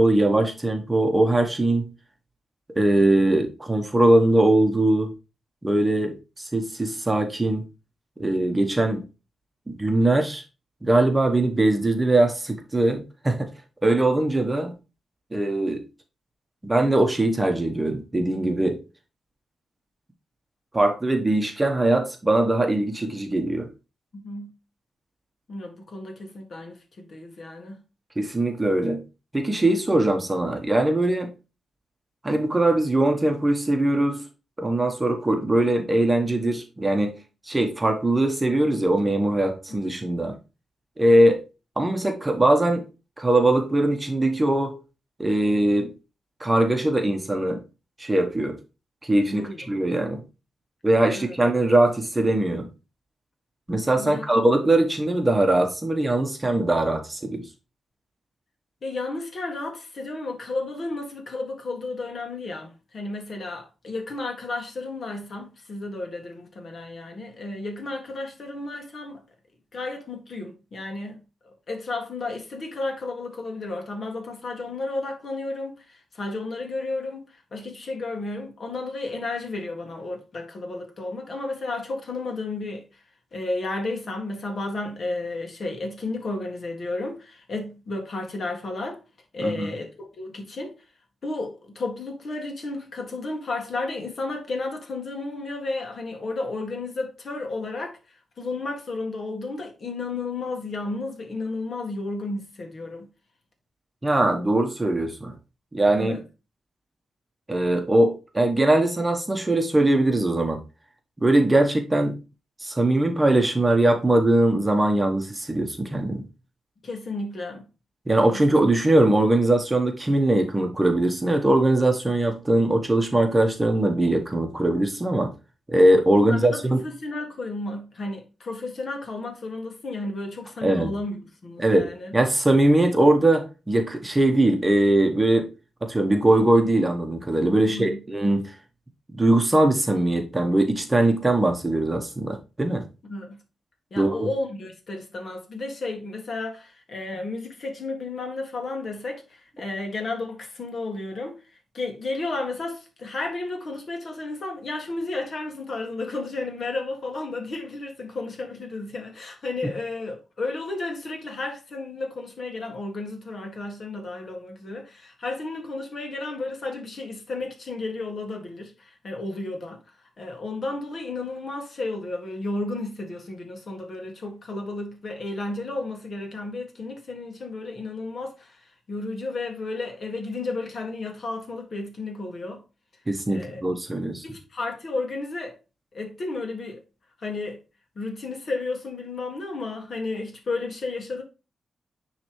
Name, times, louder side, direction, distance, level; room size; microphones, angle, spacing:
voice 1, 0.0-1.9 2.7-5.1 5.6-7.6 8.2-9.0 9.7-10.4 10.8-13.5 13.8-14.7 15.3-15.9 16.6-18.8 20.7-23.7 28.2-29.0 29.3-31.3 32.2-34.2 34.6-37.2 37.5-40.4 41.0-41.4 41.8-42.8 43.2-44.8 45.2-45.9 46.4-47.6 48.0-48.6 49.0-50.2 50.8-52.7 53.7-57.4 89.4-89.7 104.0-105.3 105.7-106.2 107.5-110.6 111.2-112.2 112.6-116.2 118.1-125.3 125.7-126.8 130.6-130.9 131.6-135.5 135.8-138.5 139.1-142.8 144.0-144.3 183.1-184.2, right 1 dB, 20° right, 1.0 m, -21 dB
voice 2, 24.1-24.5 25.5-27.8 39.8-40.0 49.3-49.8 51.1-51.4 54.0-54.4 58.8-69.2 69.7-82.9 83.3-89.0 89.3-90.7 91.2-98.0 98.4-103.1 106.0-106.2 116.8-117.7 118.5-118.6 126.1-132.1 137.6-138.0 143.0-143.4 143.9-151.4 151.7-169.8 170.2-182.6 183.3-183.6 184.2-185.5 185.9-186.8 187.2-187.6 188.0-191.2, left 2 dB, 55° left, 1.8 m, -32 dB
9.6 x 3.3 x 3.0 m
cardioid pair, 95°, 0 cm